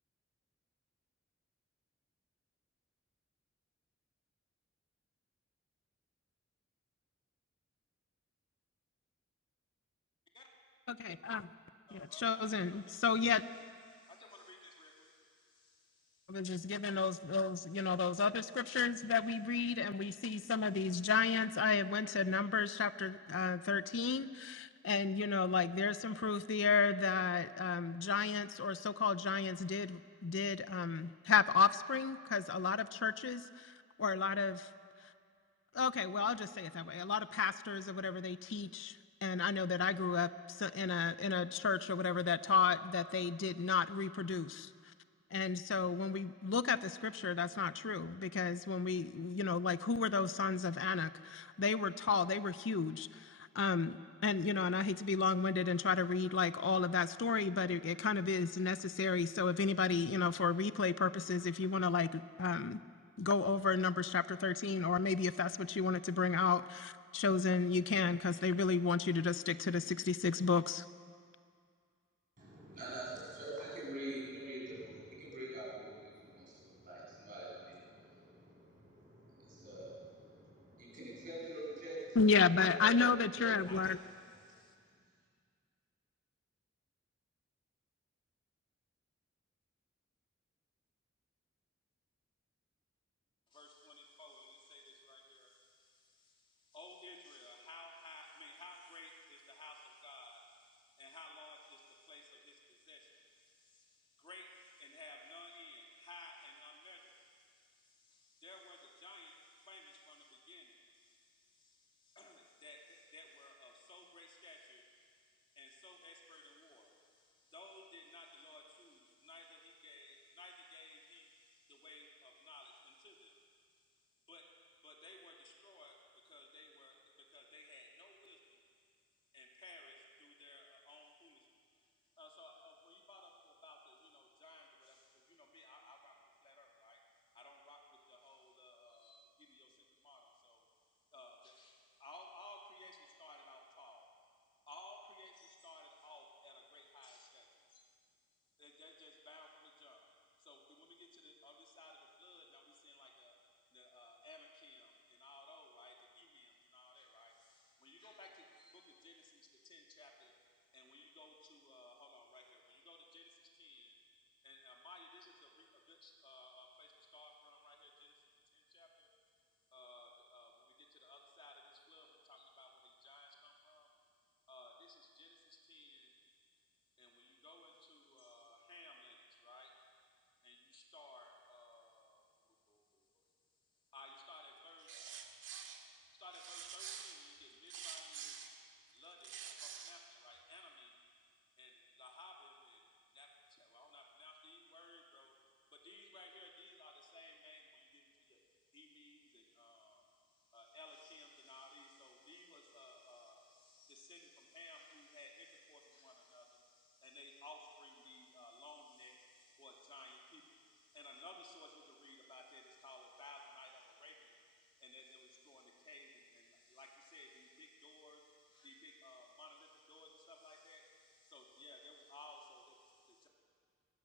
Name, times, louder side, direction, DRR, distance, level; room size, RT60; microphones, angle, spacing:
voice 1, 10.9-11.5 11.9-13.4 16.3-33.7 34.0-34.7 35.7-39.0 39.2-44.7 45.3-54.0 54.2-62.8 63.2-70.8 82.2-84.0, left 5 dB, 75° left, 15 dB, 0.5 m, -33 dB
voice 2, 11.9-13.2 13.9-16.9 83.6-84.1 84.4-84.7 93.5-95.5 95.8-115.1 115.6-123.4 124.3-124.5 124.8-126.0 126.2-126.9 127.3-128.6 129.3-131.4 132.2-136.1 136.4-137.0 137.3-137.8 138.1-139.7 140.0-140.6 141.1-144.1 144.7-147.4 147.7-147.8 148.6-150.0 150.4-153.4 153.7-160.3 160.7-163.3 163.6-163.9 164.4-168.1 168.5-169.1 169.7-170.5 170.9-173.9 174.5-176.1 177.0-179.7 180.4-182.2 182.7-182.8 183.9-185.2 186.2-188.4 188.9-189.3 189.6-191.0 191.6-192.8 193.1-193.3 193.6-195.3 195.8-198.4 198.7-200.0 200.5-223.3, left 2 dB, 25° left, 0 dB, 2.4 m, -58 dB
voice 3, 72.4-83.5 84.5-84.6, right 1 dB, 45° right, -5 dB, 8.0 m, -46 dB
sound 1, 184.8-185.8 186.3-188.5 189.0-190.0, right 8 dB, 70° right, 2.1 m, -48 dB
23.0 x 20.5 x 7.5 m, 2.2 s
head